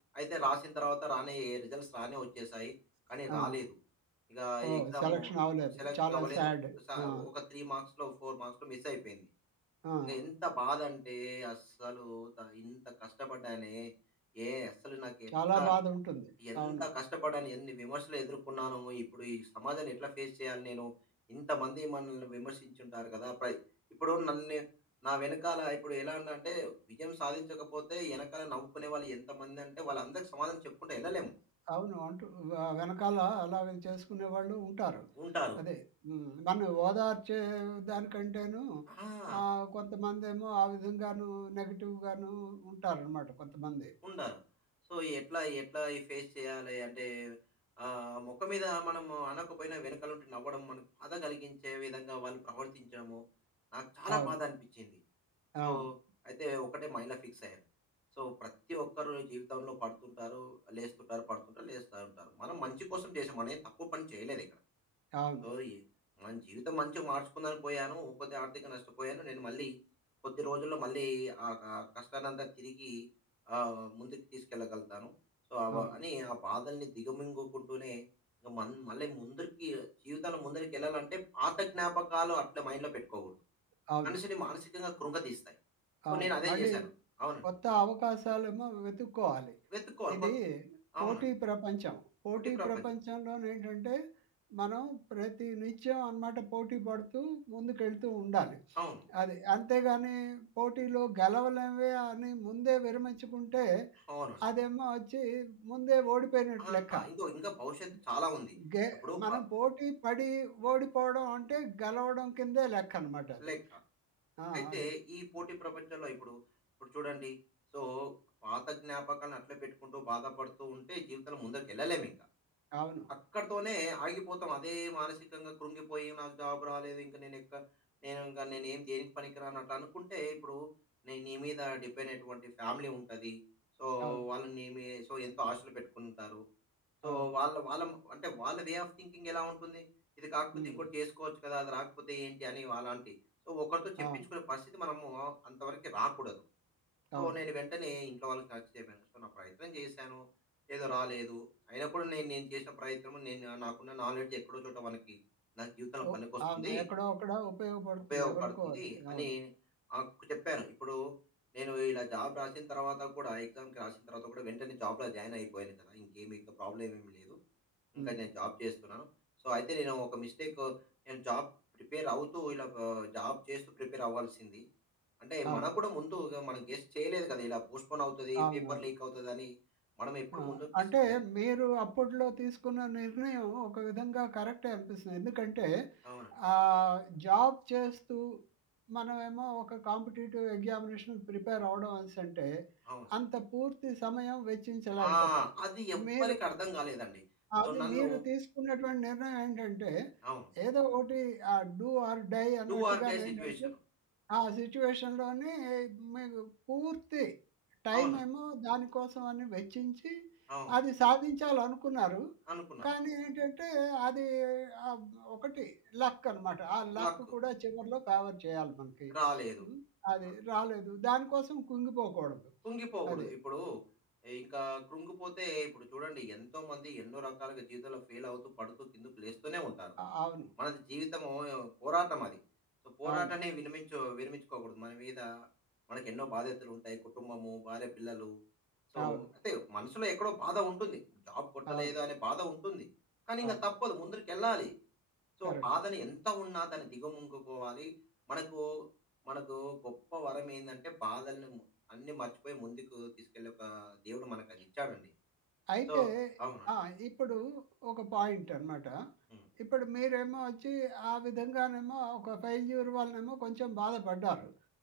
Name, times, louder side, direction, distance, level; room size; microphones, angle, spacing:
voice 1, 0.1-2.7 3.1-3.7 4.3-5.3 5.8-6.5 6.9-9.2 10.0-13.9 14.3-15.7 16.4-20.9 21.3-23.6 24.0-24.6 25.0-26.7 27.0-31.3 35.2-35.6 38.9-39.4 44.0-44.4 44.9-47.4 47.8-53.2 53.7-55.0 55.6-55.9 56.2-57.6 58.2-64.4 65.4-65.8 66.2-69.8 70.2-73.0 73.5-75.1 75.5-78.0 78.4-83.3 84.0-85.5 86.1-86.9 87.2-87.5 89.7-90.3 90.9-91.2 92.4-92.8 98.8-99.0 104.1-104.4 106.6-108.5 109.0-109.4 113.4-113.8 114.5-116.4 116.9-117.3 117.7-118.1 118.4-122.1 123.3-127.6 128.0-130.7 131.0-133.4 133.8-136.4 137.0-139.8 140.2-143.1 143.5-146.3 147.1-150.3 150.7-155.2 155.6-156.8 158.1-159.5 159.9-161.1 161.5-167.4 167.9-169.1 169.4-170.7 171.1-171.4 171.9-174.6 175.2-179.5 180.0-180.7 181.0-181.1 186.0-186.3 192.9-193.1 195.0-197.2 197.6-198.2 200.2-200.4 202.7-203.6 207.9-208.2 210.5-210.7 212.5-212.9 217.0-217.1 219.1-219.7 222.6-223.8 224.2-229.9 230.6-232.4 233.0-235.5 235.9-238.4 238.9-242.9 243.3-244.7 245.4-247.9 248.3-248.9 249.2-251.6 251.9-253.1 253.3-255.0 255.9-256.1 256.4-256.7 259.3-259.4, right 1 dB, 5° left, 3.2 m, -40 dB
voice 2, 3.3-3.6 4.6-7.3 9.8-10.2 15.3-16.9 31.7-35.1 35.6-35.8 36.0-38.8 39.2-43.9 54.1-54.3 55.5-55.9 65.1-65.5 75.7-75.9 83.9-84.2 86.0-86.8 87.4-89.5 90.1-90.6 91.0-94.1 94.5-98.6 99.1-103.9 104.4-107.1 108.7-113.4 114.4-114.9 122.7-123.1 134.0-134.2 137.0-137.2 140.5-140.8 144.0-144.2 147.1-147.3 156.0-159.3 168.0-168.2 175.4-175.7 178.4-178.9 180.3-185.9 186.3-188.4 188.9-192.6 193.1-195.1 196.0-196.4 197.5-200.1 200.6-203.7 204.3-207.3 207.8-210.2 210.7-212.3 212.8-217.1 217.3-219.1 220.0-222.4 223.1-223.3 230.0-230.5 233.0-233.3 239.0-239.3 241.7-241.9 243.4-243.6 245.4-245.6 255.7-256.3 256.7-259.1 259.6-264.5, right 10 dB, 90° right, 1.3 m, -35 dB
5.2 x 4.9 x 5.9 m
cardioid pair, 180°, 36 cm